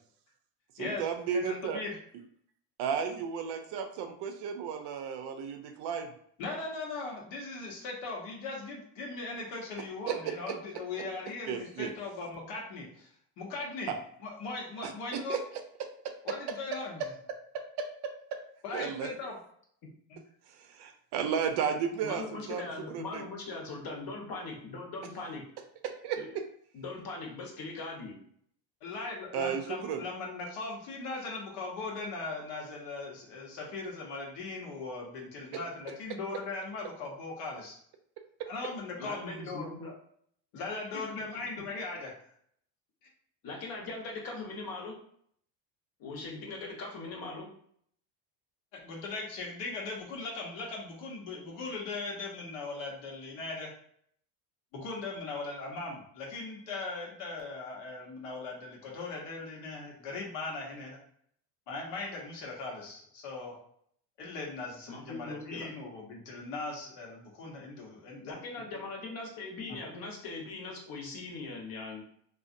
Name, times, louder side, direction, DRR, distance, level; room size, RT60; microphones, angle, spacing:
voice 1, 0.8-1.8 2.8-6.1 10.1-10.2 10.5-10.6 11.5-11.9 14.8-15.4 17.5-18.4 18.7-19.1 20.5-22.7 22.9-23.2 25.8-26.2 29.3-30.0, right 7 dB, 55° right, 6 dB, 0.5 m, -34 dB
voice 2, 1.3-2.0 6.4-13.9 14.2-15.4 16.2-17.0 18.6-19.3 28.8-37.8 38.5-39.7 40.5-42.1 48.7-53.7 54.7-61.0 61.7-63.6 64.2-68.2 69.7-69.8, left 3 dB, 75° left, -1 dB, 1.1 m, -39 dB
voice 3, 22.0-25.4 26.2-26.3 26.7-28.2 39.0-39.9 43.4-44.9 46.0-47.5 64.9-65.7 68.2-72.0, left 3 dB, 45° left, 0 dB, 1.0 m, -40 dB
2.5 x 2.4 x 2.5 m, 0.65 s
supercardioid pair, 95°, 48 cm